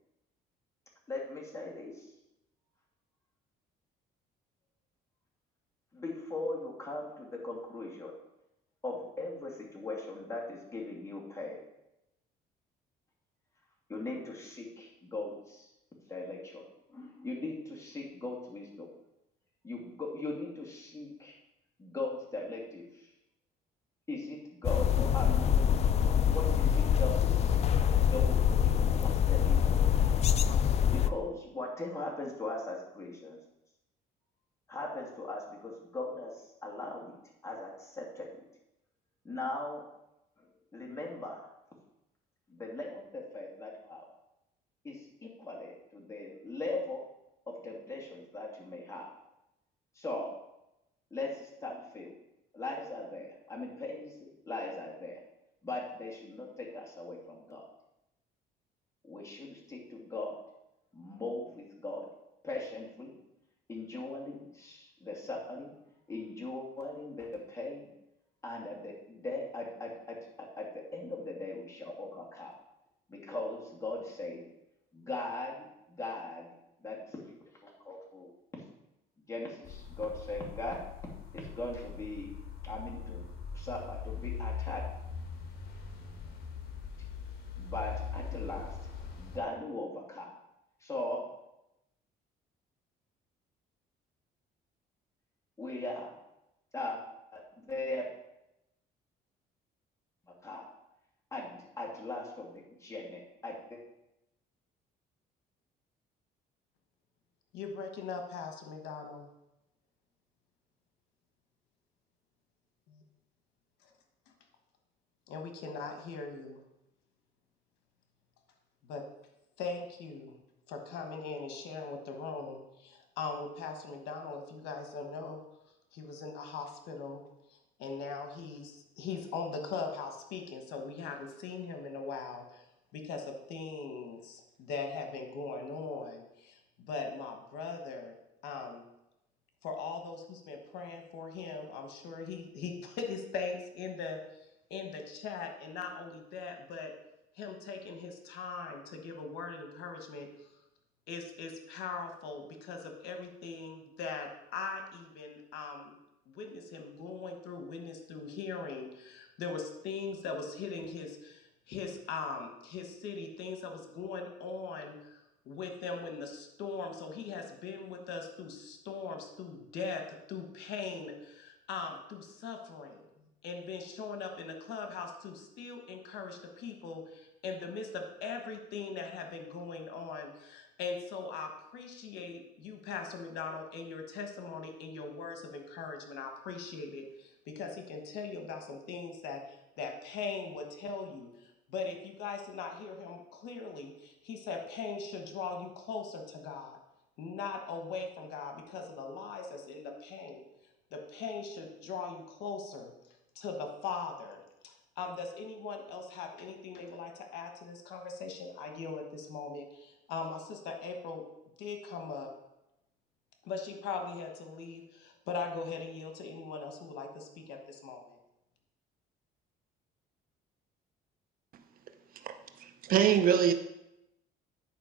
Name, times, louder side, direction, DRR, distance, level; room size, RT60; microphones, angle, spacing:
voice 1, 1.1-2.1 5.9-8.1 8.8-11.6 13.9-15.7 16.1-16.6 16.9-18.9 19.6-21.3 21.8-23.1 24.1-25.7 26.0-30.2 30.9-33.4 34.7-37.2 37.4-38.3 39.2-39.8 40.4-41.5 42.5-44.0 44.8-47.0 47.5-49.1 49.9-50.3 51.1-52.1 52.5-55.2 55.6-57.6 59.0-60.4 60.9-62.1 62.4-63.1 63.7-65.8 66.1-67.9 68.4-72.5 73.1-74.5 74.9-76.5 76.8-78.3 79.3-80.8 81.3-82.3 82.6-83.3 83.5-84.8 87.6-88.8 89.2-90.3 90.8-91.2 95.6-96.1 96.7-97.0 97.3-97.4 97.7-98.0 100.3-100.6 101.3-103.8, left 2 dB, 15° left, -3 dB, 2.6 m, -40 dB
sound 1, 24.6-31.1, left 9 dB, 40° left, 0.4 m, -25 dB
sound 2, 79.6-89.4, left 6 dB, 65° left, 1.5 m, -41 dB
voice 2, 107.5-109.3 112.9-113.0 115.3-116.6 118.8-119.0 119.6-120.3 120.7-125.4 125.9-127.2 127.5-132.6 132.9-138.2 138.4-138.8 139.6-144.2 144.7-146.9 147.3-150.5 151.1-155.9 156.3-165.2 165.4-173.1 173.4-196.8 197.2-200.4 200.9-202.9 203.3-211.2 211.6-212.3 213.4-218.2, left 5 dB, 85° left, 5 dB, 1.3 m, -40 dB
voice 3, 222.6-223.5, right 8 dB, 60° right, 9 dB, 0.7 m, -24 dB
10.0 x 4.9 x 5.1 m, 0.89 s
cardioid pair, 110°, 17 cm